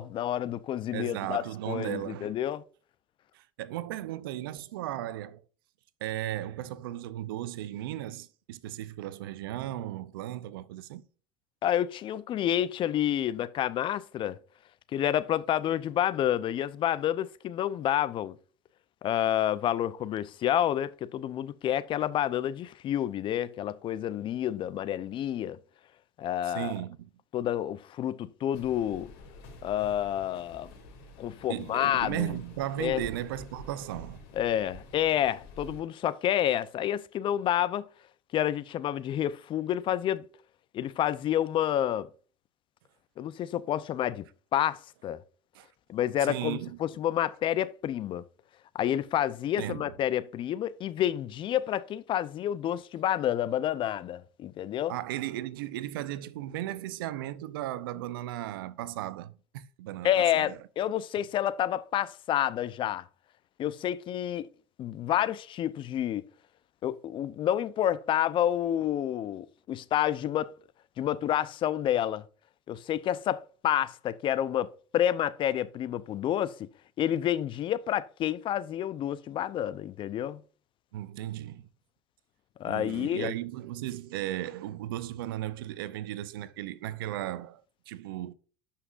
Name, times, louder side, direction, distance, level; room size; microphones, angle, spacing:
voice 1, 0.0-2.6 11.6-14.4 14.9-18.4 19.0-25.6 26.2-26.7 27.3-29.1 29.6-30.7 31.2-32.3 32.8-33.0 34.3-37.9 38.3-40.2 40.7-42.1 43.2-44.2 44.5-45.2 45.9-48.2 48.7-54.9 60.0-63.0 63.6-64.5 64.8-66.2 66.8-70.5 71.0-72.2 72.7-74.7 74.9-76.7 77.0-80.4 82.6-83.3, left 11 dB, 45° left, 0.6 m, -29 dB
voice 2, 0.9-2.3 3.3-5.4 6.0-11.0 26.4-27.1 31.5-34.3 45.5-45.7 46.2-46.8 49.6-49.9 54.9-60.6 80.9-81.7 82.7-88.3, right 13 dB, 85° right, 0.6 m, -36 dB
sound 1, 28.5-35.8, left 1 dB, 75° left, 2.7 m, -48 dB
11.0 x 5.7 x 2.5 m
supercardioid pair, 90°, 11 cm